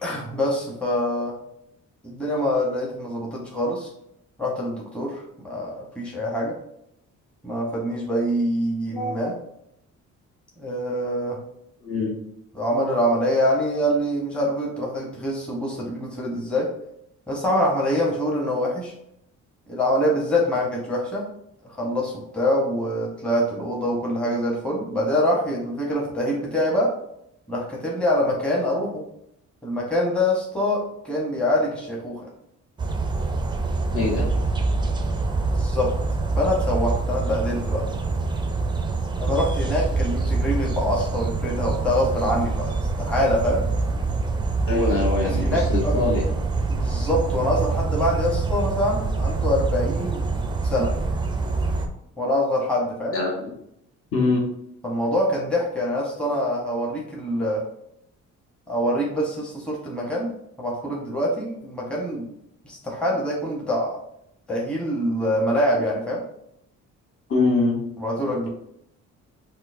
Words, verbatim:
بس ف الدنيا ما لقيت ما ظبطتش خالص. رحت للدكتور ما فيش اي حاجه، ما فادنيش باي ما. آه، مم. عمل العمليه يعني، قال لي مش عارف إيه، انت محتاج تخس وبص رجلك اتفرد ازاي. بس عمل عمليه، مش هقول انه وحش. العمليه بالذات معايا كانت وحشه. خلصت وبتاع وطلعت الاوضه وكل حاجه زي الفل. بعدها راح الفكره في التاهيل بتاعي بقى، راح كاتب لي على مكان اروحه. المكان ده يا اسطى كان بيعالج الشيخوخه. ايه ده؟ بالظبط. فانا اتسوحت، انا اتبهدلت بقى. انا رحت هناك كان نفسي رجلي بعصفة ويفردها وبتاع غصب عني بقى، استحالة فاهم. ايوه والناس يعني هناك استثمار يعني. بالظبط. وانا اصغر حد بعد يا اسطى مثلا عنده أربعين سنة، وانا اصغر حد فاهم. يعني امم فالموضوع كان ضحك يعني يا اسطى. انا هوريك ال اوريك بس يا اسطى صورة المكان، هبعتهولك دلوقتي. المكان استحالة ده يكون بتاع تأهيل ملاعب يعني فاهم. امم هبعتهولك.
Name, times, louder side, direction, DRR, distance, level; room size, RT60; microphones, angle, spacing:
voice 1, 0.0-1.3 2.0-3.9 4.4-6.5 7.4-9.4 10.6-11.4 12.5-16.7 17.3-18.9 19.7-21.3 21.7-26.9 27.5-29.0 29.6-32.3 35.6-35.9 36.4-37.9 39.2-43.6 44.7-44.9 45.2-45.9 46.7-50.2 50.6-50.9 52.2-53.2 54.8-57.6 58.7-60.3 60.6-62.2 62.6-64.0 64.5-66.2 68.0-68.5, left 1 dB, 5° left, -3 dB, 0.9 m, -25 dB
voice 2, 11.8-12.1 33.9-34.3 44.7-46.2 53.1-53.5 54.1-54.4 67.3-67.8, left 3 dB, 45° left, -3 dB, 1.1 m, -23 dB
sound 1, 32.8-51.9, right 3 dB, 15° right, 0.4 m, -25 dB
4.4 x 2.0 x 2.6 m, 0.76 s
cardioid pair, 90°, 30 cm